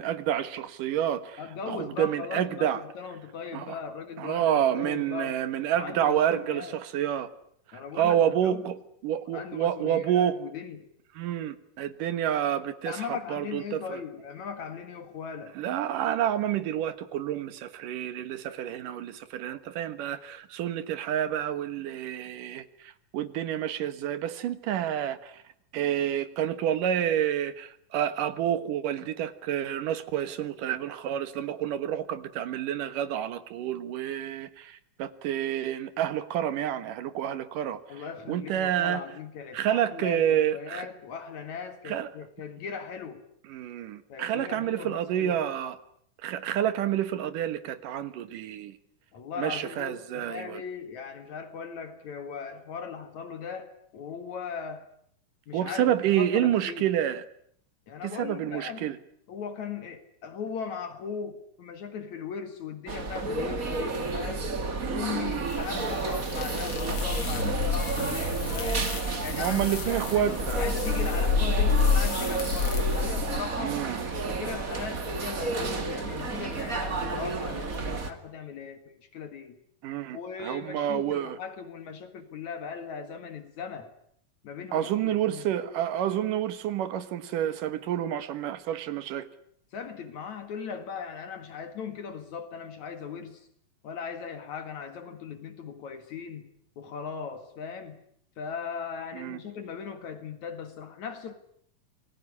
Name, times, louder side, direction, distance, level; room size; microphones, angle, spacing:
voice 1, 0.0-1.4 1.7-2.8 3.5-3.8 4.2-7.3 7.7-10.4 11.1-14.0 15.6-25.4 25.7-39.0 39.5-40.9 41.9-42.1 43.5-45.8 46.2-48.8 49.4-50.6 55.5-57.2 58.0-59.0 64.8-65.5 69.3-70.6 73.6-74.0 79.8-81.4 84.7-89.3 99.1-99.4, right 10 dB, 80° right, 3.0 m, -29 dB
voice 2, 1.4-5.4 5.7-6.8 7.7-8.7 9.3-10.9 12.9-15.5 37.9-43.2 44.1-45.7 49.1-54.9 55.5-55.9 56.2-56.9 57.9-58.9 59.3-64.5 64.9-68.9 69.2-73.8 74.3-79.6 80.1-83.9 84.4-85.5 89.7-93.5 93.8-96.5 96.8-98.0 98.4-101.3, left 6 dB, 65° left, 3.1 m, -38 dB
sound 1, 62.9-78.1, right 3 dB, 30° right, 2.1 m, -31 dB
sound 2, 65.5-73.4, left 5 dB, 45° left, 2.3 m, -29 dB
27.5 x 20.0 x 9.8 m
omnidirectional pair, 3.7 m